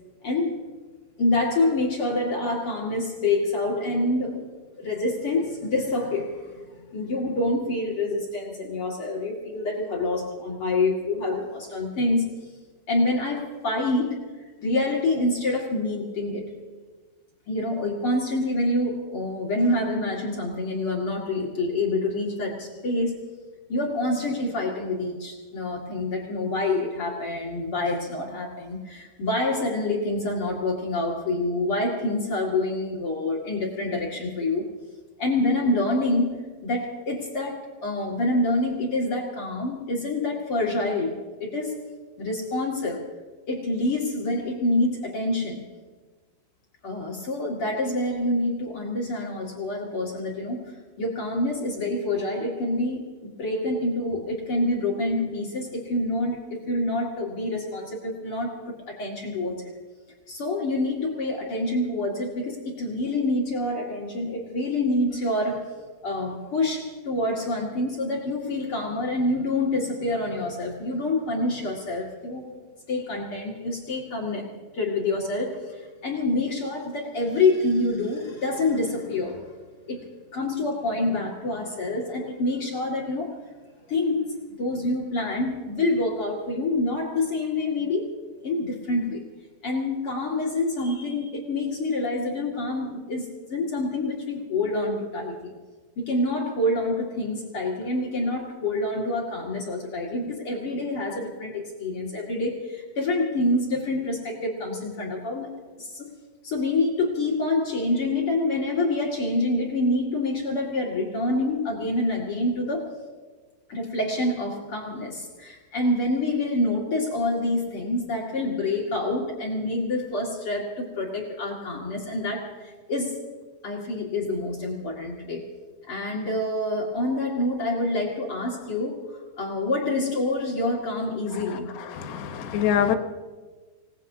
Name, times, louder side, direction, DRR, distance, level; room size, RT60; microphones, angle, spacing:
voice 1, 0.2-0.6 1.2-12.4 12.9-14.2 14.6-16.5 17.5-23.2 23.7-34.7 35.2-41.8 42.2-43.0 43.5-45.7 46.8-59.6 60.3-65.7 66.0-72.6 72.9-79.5 79.9-80.1 80.3-83.3 83.9-88.1 88.4-89.2 89.6-95.6 96.0-106.1 106.4-112.9 113.7-123.2 123.6-125.5 125.9-129.0 129.4-131.7, left 2 dB, 60° left, -2 dB, 1.4 m, -27 dB
voice 2, 131.9-133.0, left 9 dB, 85° left, 6 dB, 3.8 m, -24 dB
27.5 x 18.5 x 2.7 m, 1.4 s
omnidirectional pair, 5.9 m